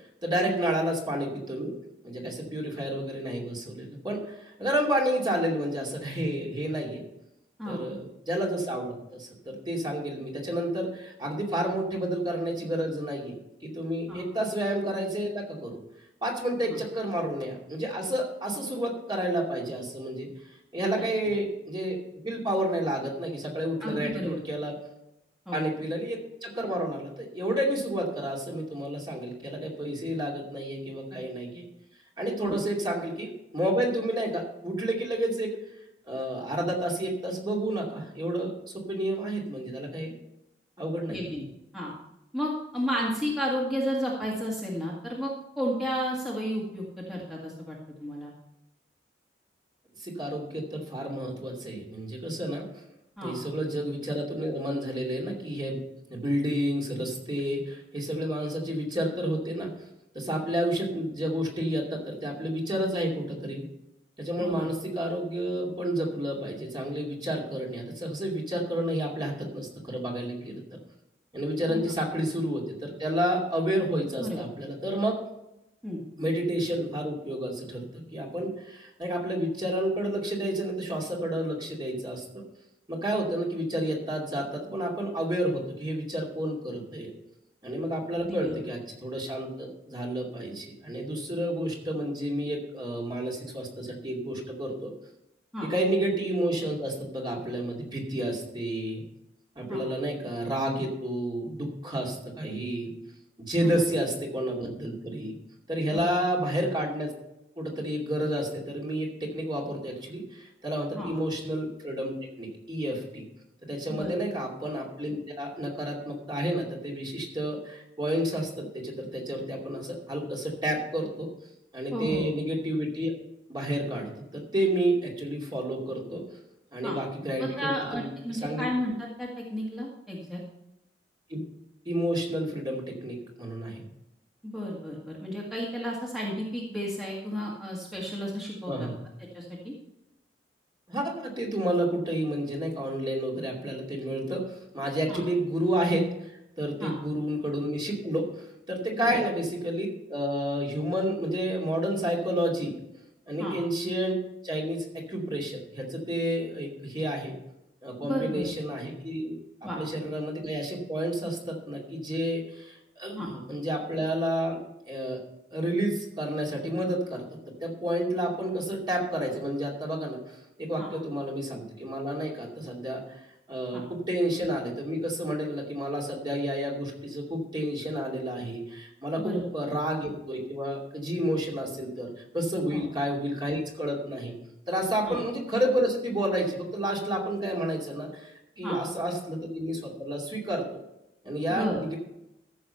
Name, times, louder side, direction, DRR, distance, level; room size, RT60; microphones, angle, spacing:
voice 1, 0.2-1.7 2.0-7.0 7.7-13.4 13.6-15.8 16.2-20.3 20.7-22.0 22.2-24.7 25.5-31.7 32.2-35.5 36.1-40.1 40.8-41.3 50.0-52.7 53.2-55.8 56.1-59.7 60.1-63.6 64.2-70.8 71.3-75.2 76.2-82.4 82.9-87.1 87.6-94.9 95.6-99.0 99.6-102.9 103.4-105.4 105.7-107.1 107.6-113.3 113.6-121.3 121.7-123.1 123.5-126.2 126.7-128.6 131.3-131.4 131.8-133.8 138.7-139.0 140.9-146.3 146.6-152.7 153.3-154.1 154.4-157.4 157.8-164.6 164.9-165.2 165.5-167.2 167.6-184.3 184.7-190.8 191.2-192.0, right 1 dB, 25° right, -1 dB, 2.5 m, -30 dB
voice 2, 23.8-24.3 25.5-25.6 32.4-32.6 41.1-41.5 41.7-41.9 42.3-48.3 53.2-53.4 64.4-64.7 71.7-71.9 74.2-74.4 75.8-76.0 88.2-88.6 95.5-95.7 99.7-99.8 103.6-103.8 105.9-106.1 111.0-111.1 113.9-114.1 121.9-122.3 126.8-127.0 127.4-130.4 134.4-138.9 139.3-139.7 145.1-145.2 146.8-146.9 149.0-149.2 153.4-153.6 158.0-158.5 159.6-159.8 163.2-163.3 170.8-170.9 173.7-173.8 179.2-179.4 182.7-182.9 185.0-185.2 188.6-188.8 191.5-191.8, equal, ahead, -5 dB, 1.9 m, -32 dB
14.5 x 6.3 x 5.7 m, 0.87 s
head